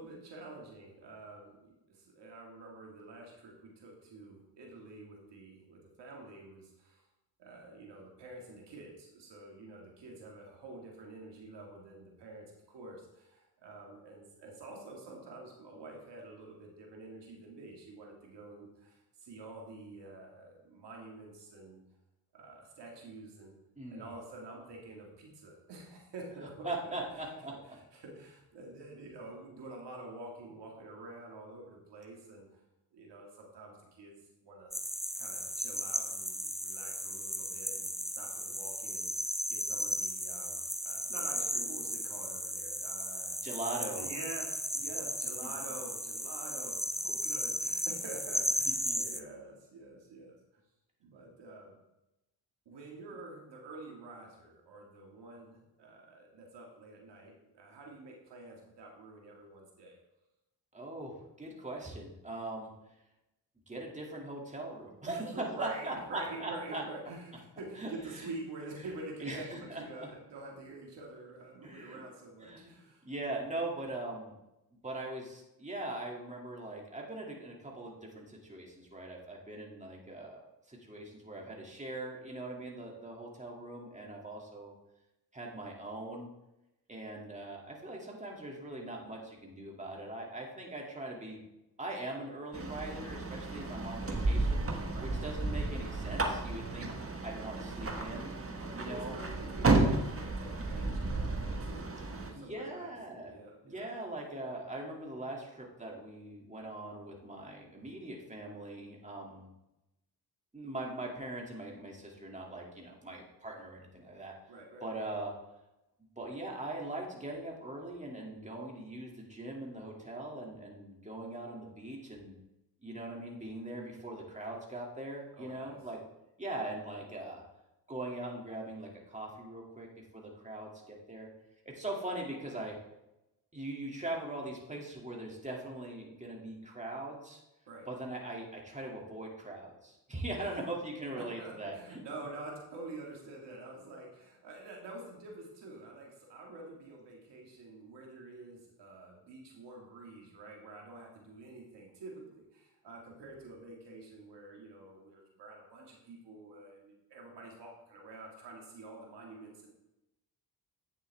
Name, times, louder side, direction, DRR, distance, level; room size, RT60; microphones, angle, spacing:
voice 1, 0.0-7.0 7.4-21.8 22.3-23.5 23.9-27.3 27.7-32.6 32.9-34.8 35.1-43.6 44.0-50.4 51.0-51.8 52.7-59.9 65.1-73.1 94.9-95.1 98.5-102.9 103.2-103.9 114.5-114.9 125.4-125.8 137.7-137.9 140.3-140.4 141.1-159.7, right 2 dB, 70° right, -1 dB, 2.1 m, -48 dB
voice 2, 23.8-24.1 26.6-27.8 43.4-44.1 48.9-49.0 60.7-62.7 63.7-66.8 67.7-68.3 68.8-70.1 71.6-72.0 72.4-72.7 73.0-74.3 74.8-80.4 80.7-84.7 85.3-86.3 86.9-91.4 91.8-94.7 95.0-96.9 97.2-98.3 98.7-99.2 102.3-103.3 103.6-109.5 110.5-114.3 114.8-115.3 116.2-122.4 122.8-126.0 126.4-127.4 127.9-129.9 130.1-131.3 131.6-132.8 133.5-137.4 137.9-142.0, right 2 dB, 15° right, -1 dB, 2.5 m, -41 dB
sound 1, 34.7-49.2, equal, ahead, 0.5 m, -35 dB
Car approach and open door, 92.5-102.3, right 2 dB, 30° right, 1.4 m, -33 dB
8.7 x 7.2 x 3.5 m, 0.91 s
supercardioid pair, 55°, 43 cm